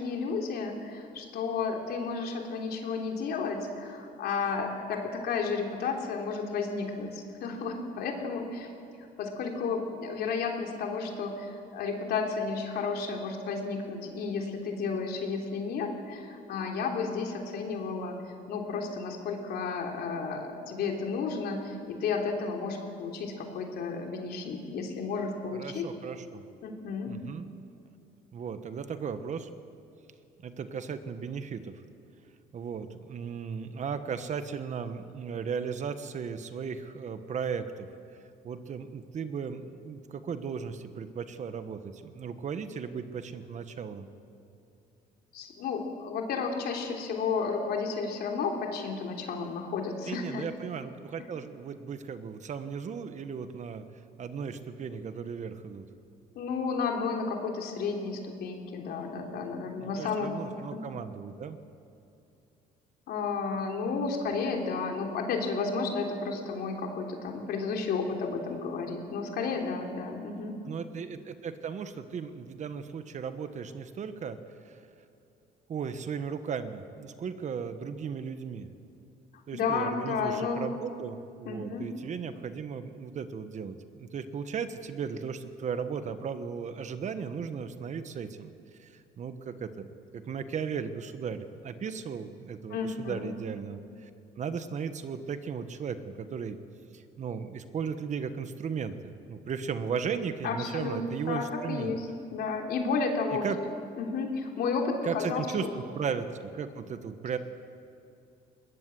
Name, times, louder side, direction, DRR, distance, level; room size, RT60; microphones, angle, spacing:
voice 1, 0.0-8.7 9.2-18.2 18.5-25.9 26.6-27.1 45.3-50.4 56.4-60.4 60.7-60.8 63.1-70.6 79.5-80.6 81.5-81.9 92.7-93.3 100.4-101.0 101.3-103.5 104.0-105.7, left 4 dB, 70° left, 1 dB, 3.5 m, -32 dB
voice 2, 25.5-26.4 27.1-27.5 28.3-29.5 30.4-31.8 32.5-37.9 38.4-44.1 50.0-53.9 54.2-55.8 59.8-61.6 70.6-74.8 75.7-78.7 79.5-88.5 88.8-89.9 90.1-94.1 94.4-96.6 96.9-102.0 103.4-103.6 105.0-107.4, right 6 dB, 45° right, 10 dB, 1.3 m, -36 dB
21.0 x 19.5 x 7.8 m, 2.5 s
cardioid pair, 110°, 17 cm